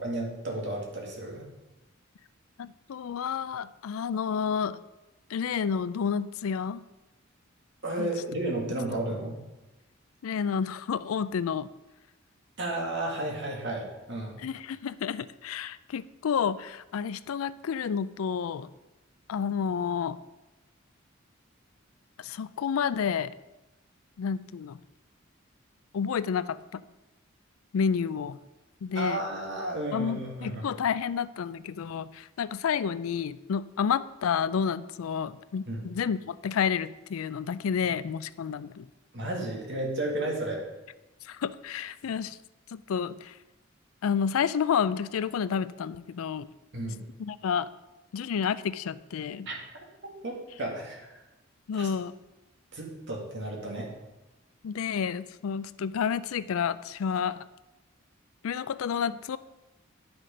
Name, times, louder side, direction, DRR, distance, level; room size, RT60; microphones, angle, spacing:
voice 1, 0.0-1.5 7.8-9.4 12.6-14.4 29.0-30.7 35.7-35.9 39.1-40.6 46.7-47.0 49.5-49.6 50.2-51.2 51.7-51.9 52.7-53.9, right 1 dB, 60° right, 0 dB, 1.9 m, -33 dB
voice 2, 2.6-4.8 5.3-6.8 8.0-8.1 10.2-11.7 14.4-18.7 19.3-20.2 22.2-23.3 24.2-24.8 25.9-26.8 27.7-28.4 28.8-29.2 29.9-38.9 41.3-42.4 42.7-43.3 44.0-46.5 47.2-47.7 48.1-49.5 51.7-52.1 54.6-57.4 58.4-59.4, left 7 dB, 85° left, 16 dB, 0.4 m, -30 dB
9.2 x 6.2 x 5.1 m, 1.0 s
head